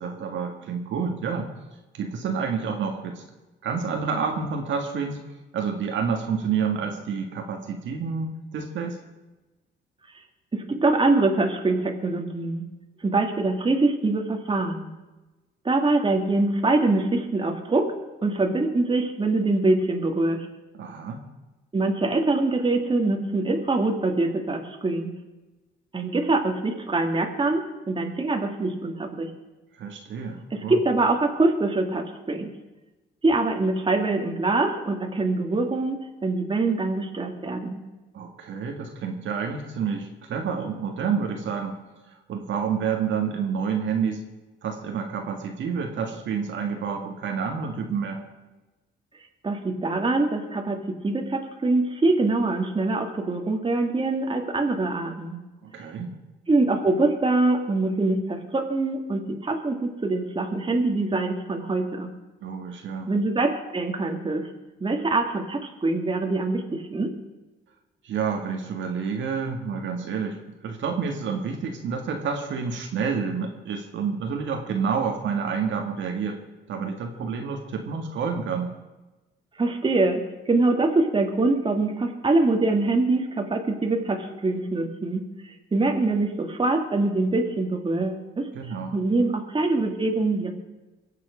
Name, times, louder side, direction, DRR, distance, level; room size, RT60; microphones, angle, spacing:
voice 1, 0.0-1.5 1.9-3.2 3.6-5.2 5.5-9.0 20.7-21.3 29.7-30.8 38.1-41.8 42.1-44.2 44.6-48.2 55.6-56.1 62.4-63.1 68.0-70.4 70.6-76.4 76.7-78.7 88.5-88.9, right 6 dB, 70° right, 3 dB, 1.9 m, -29 dB
voice 2, 10.5-12.6 13.0-14.9 15.6-17.9 18.2-20.5 21.7-25.1 25.9-29.3 30.5-32.5 33.2-37.8 49.4-55.4 56.5-62.1 63.1-64.5 64.8-67.1 79.6-88.5 88.9-90.5, right 2 dB, 25° right, 3 dB, 2.2 m, -24 dB
23.0 x 7.7 x 5.1 m, 1.1 s
cardioid pair, 90°, 20 cm